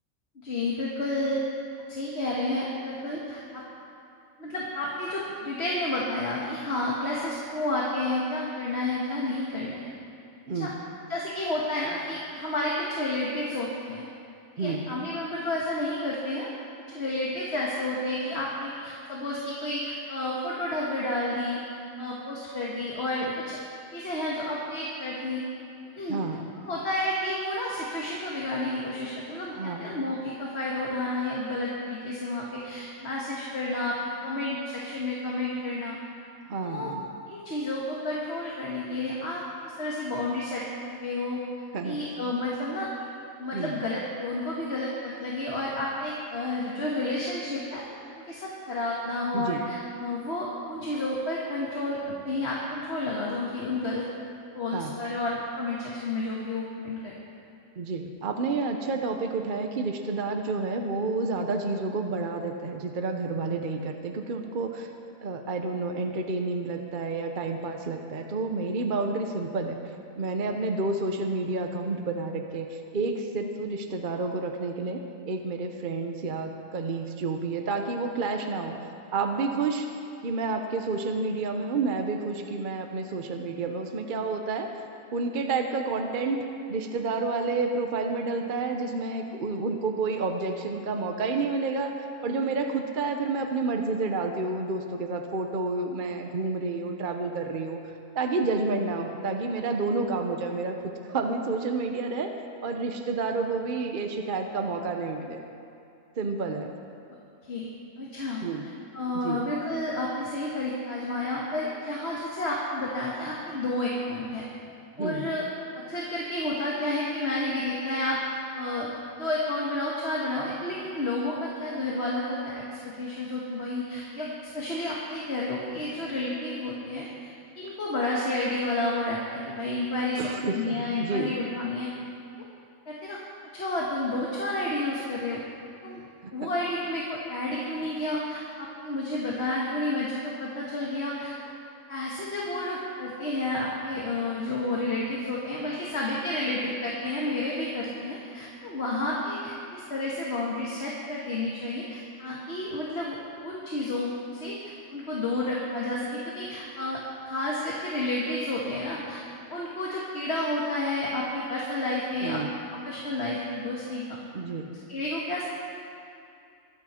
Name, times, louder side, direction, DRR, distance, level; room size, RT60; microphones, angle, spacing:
voice 1, 0.4-1.4 1.9-3.6 4.4-9.9 10.5-10.7 11.1-14.1 14.6-16.5 16.9-21.6 22.0-23.6 23.9-25.4 26.0-26.2 26.6-34.0 34.2-36.0 36.6-36.9 37.3-41.4 41.8-42.9 43.4-47.8 48.1-54.1 54.5-57.1 107.5-107.7 108.0-108.4 108.9-114.4 115.0-115.4 115.7-118.9 119.2-127.3 127.5-131.9 132.9-133.2 133.5-135.4 135.8-136.0 136.3-141.3 141.9-154.6 154.9-159.2 159.5-162.4 162.7-164.2 164.9-165.4, left 2 dB, 50° left, -4 dB, 1.7 m, -31 dB
voice 2, 10.5-10.8 14.6-14.9 26.1-26.5 29.5-29.9 36.5-37.1 41.7-42.0 43.5-43.8 49.3-49.7 54.7-54.9 57.8-64.9 65.2-69.8 70.2-78.8 79.1-79.9 80.2-84.8 85.1-86.4 86.7-97.8 98.1-100.8 101.0-102.3 102.6-105.4 106.2-106.7 108.4-108.6 109.2-109.4 115.0-115.3 130.2-131.3 136.2-136.5 162.2-162.5 164.3-164.7, right 3 dB, 45° right, 4 dB, 0.9 m, -30 dB
23.5 x 8.6 x 4.4 m, 2.6 s
omnidirectional pair, 1.5 m